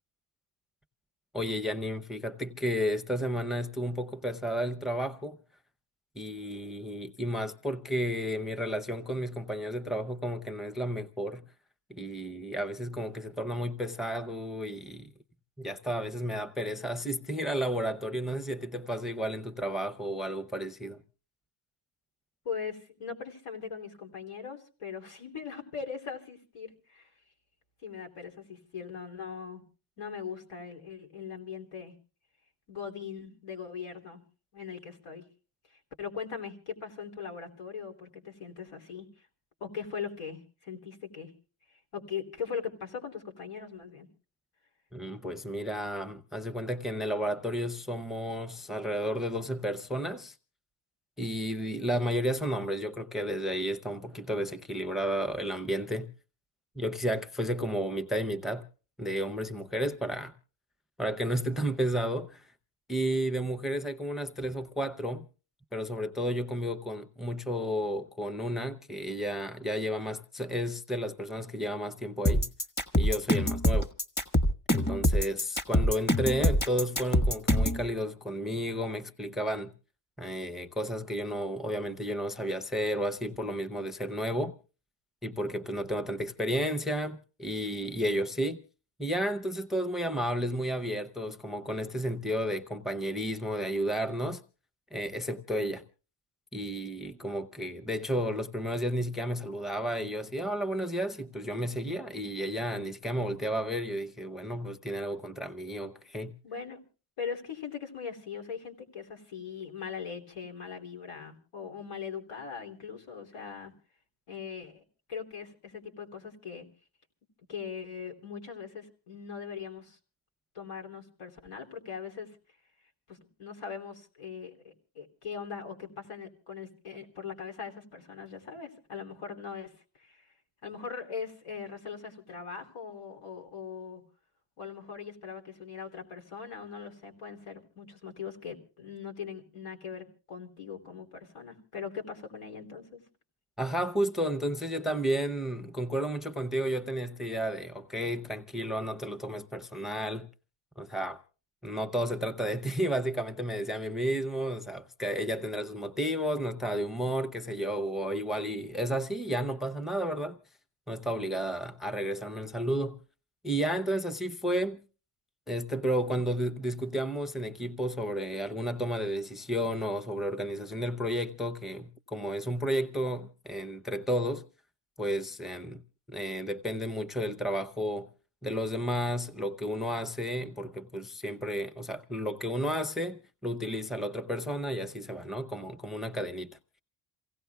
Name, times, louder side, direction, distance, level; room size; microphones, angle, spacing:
voice 1, 1.3-5.4 6.2-11.5 11.9-15.1 15.6-21.0 44.9-50.3 51.2-56.1 56.8-58.7 59.0-60.3 61.0-62.5 62.9-65.3 65.7-72.5 72.9-73.9 74.7-79.7 80.2-84.6 85.2-88.6 89.0-94.4 94.9-95.8 96.5-106.3 143.6-150.3 150.8-151.2 151.6-160.4 160.9-163.0 163.4-164.8 165.5-174.4 175.0-175.8 176.1-178.1 178.4-186.5, equal, ahead, 0.7 m, -32 dB
voice 2, 22.4-27.1 27.8-29.6 30.0-31.9 32.7-34.2 34.5-35.2 35.7-39.3 39.6-41.3 41.7-44.1 106.4-106.8 107.2-113.7 114.3-114.8 115.1-116.7 117.5-120.0 120.5-122.4 123.1-130.3 130.6-134.0 134.6-143.0, left 6 dB, 80° left, 3.3 m, -40 dB
sound 1, 72.3-77.8, equal, 20° left, 1.4 m, -25 dB
28.0 x 17.0 x 2.3 m
cardioid pair, 120°, 50 cm